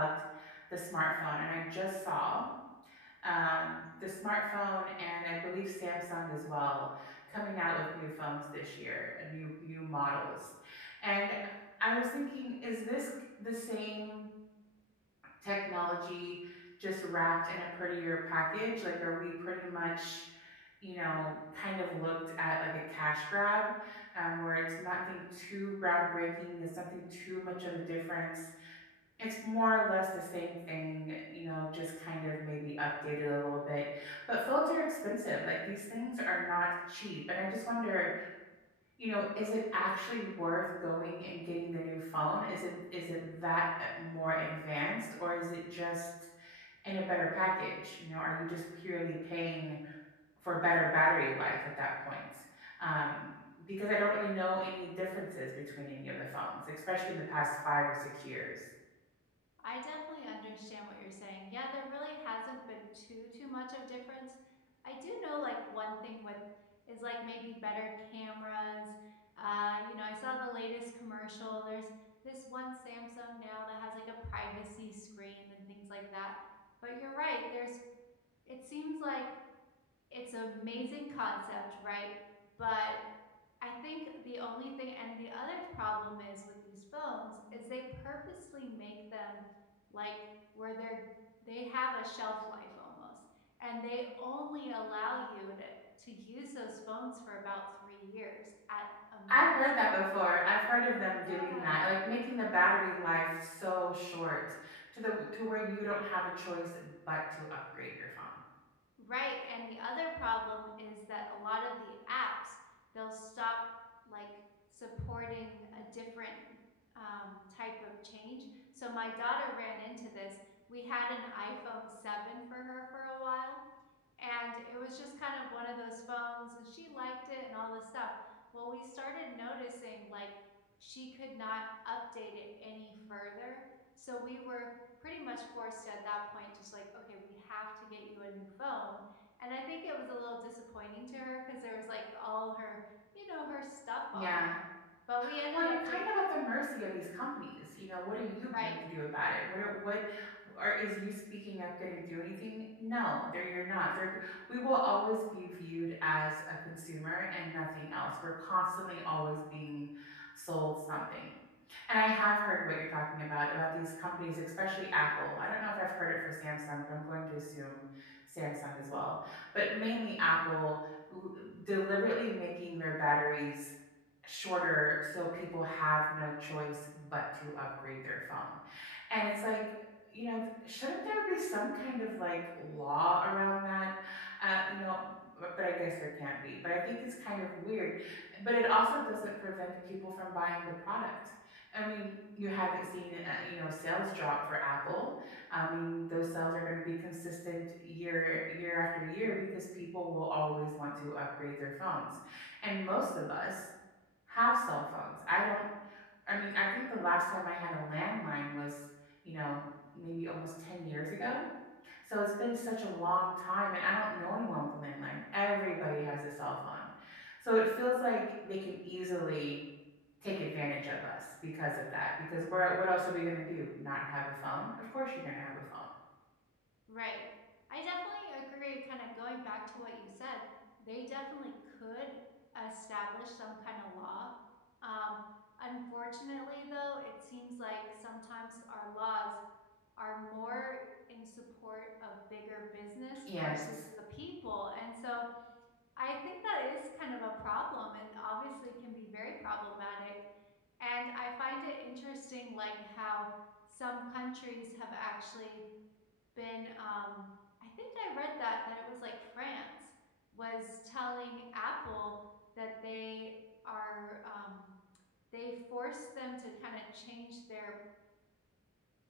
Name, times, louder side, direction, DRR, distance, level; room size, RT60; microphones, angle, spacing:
voice 1, 0.0-2.5 2.8-10.3 10.6-11.4 11.8-13.1 13.4-14.3 15.4-28.3 28.6-28.8 29.2-38.3 39.0-46.1 46.4-50.0 50.4-52.2 52.5-53.3 53.7-55.5 55.8-58.6 99.3-108.3 144.1-144.6 145.2-161.3 161.7-173.7 174.2-179.6 180.1-191.1 191.5-192.1 192.4-203.6 204.3-205.6 205.9-208.7 209.2-209.6 209.9-211.5 211.8-219.6 220.2-225.8 243.3-243.6, left 1 dB, 5° left, -12 dB, 1.3 m, -36 dB
voice 2, 59.6-64.3 64.8-66.4 66.9-68.9 69.4-71.9 72.2-76.4 76.8-77.8 78.5-79.3 80.1-82.1 82.6-83.0 83.6-89.4 89.9-90.2 90.5-91.0 91.4-93.2 93.6-99.5 101.2-101.8 109.0-112.4 112.9-113.7 114.1-114.3 114.8-116.6 116.9-118.4 118.8-120.3 120.7-123.6 124.2-128.1 128.5-130.3 130.8-133.6 134.0-134.7 135.0-139.0 139.4-142.8 143.1-144.6 145.1-146.0 148.4-148.8 226.9-227.3 227.7-230.4 230.8-232.2 232.5-234.3 234.8-235.2 235.6-239.3 240.0-245.3 246.0-250.2 250.8-253.3 253.8-255.6 256.4-257.2 257.6-259.7 260.3-262.1 262.6-263.3 263.6-264.7 265.3-267.8, left 3 dB, 55° left, 1 dB, 0.4 m, -42 dB
3.7 x 2.7 x 3.0 m, 1.1 s
head